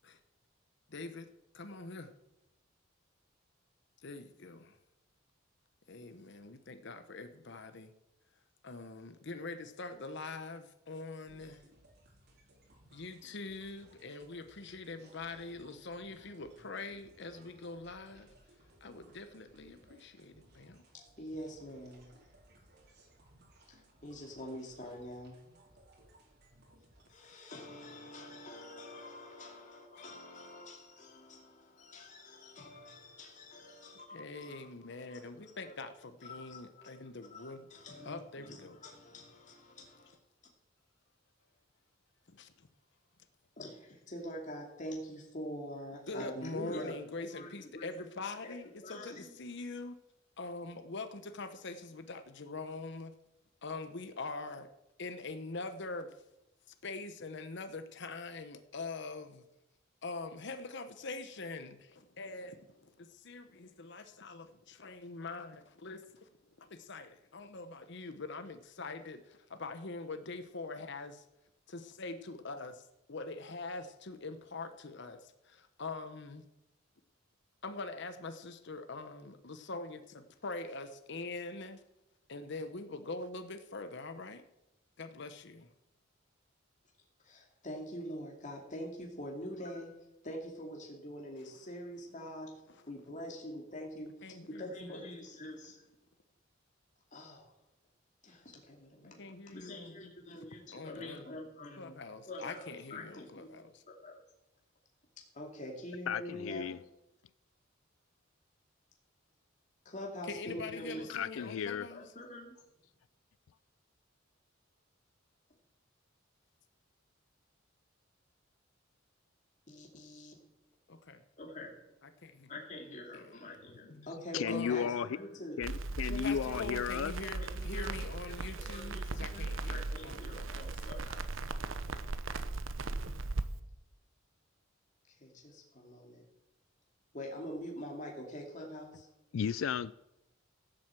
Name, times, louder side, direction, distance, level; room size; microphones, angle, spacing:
voice 1, 0.9-1.3 1.5-2.1 4.0-4.8 5.9-7.9 8.6-11.6 12.9-18.3 18.8-20.8 34.1-37.7 38.0-38.8 42.3-42.7 46.1-50.0 50.4-53.1 53.6-54.7 55.0-56.2 56.8-59.4 60.0-66.3 66.6-71.2 71.7-76.5 77.6-81.8 82.3-84.4 85.0-85.7 92.7-92.8 94.2-94.6 94.9-95.1 99.0-100.4 100.7-101.2 101.8-103.8 110.2-112.0 120.9-121.2 122.0-122.5 123.1-123.4 123.9-125.0 126.2-130.7, left 3 dB, 60° left, 1.0 m, -44 dB
sound 1, 11.2-27.1, right 1 dB, 55° right, 3.4 m, -63 dB
voice 2, 21.2-22.1 23.7-25.4 27.1-34.7 35.1-35.7 36.2-36.9 37.3-40.2 43.6-48.6 48.8-49.4 87.2-89.9 90.2-92.5 92.9-95.8 97.1-97.5 98.2-102.0 102.3-103.3 104.0-104.2 105.2-106.8 109.8-111.2 111.9-112.5 119.7-120.4 121.4-121.7 122.5-125.6 126.0-126.9 127.2-128.0 128.5-131.2 135.1-136.2 137.1-139.1, equal, 40° left, 2.5 m, -45 dB
voice 3, 106.1-106.8 111.1-111.9 124.3-125.1 125.6-127.1 139.3-139.9, left 7 dB, 85° left, 0.4 m, -34 dB
Crackle, 125.6-133.4, right 3 dB, 85° right, 0.9 m, -38 dB
16.0 x 7.7 x 7.5 m
head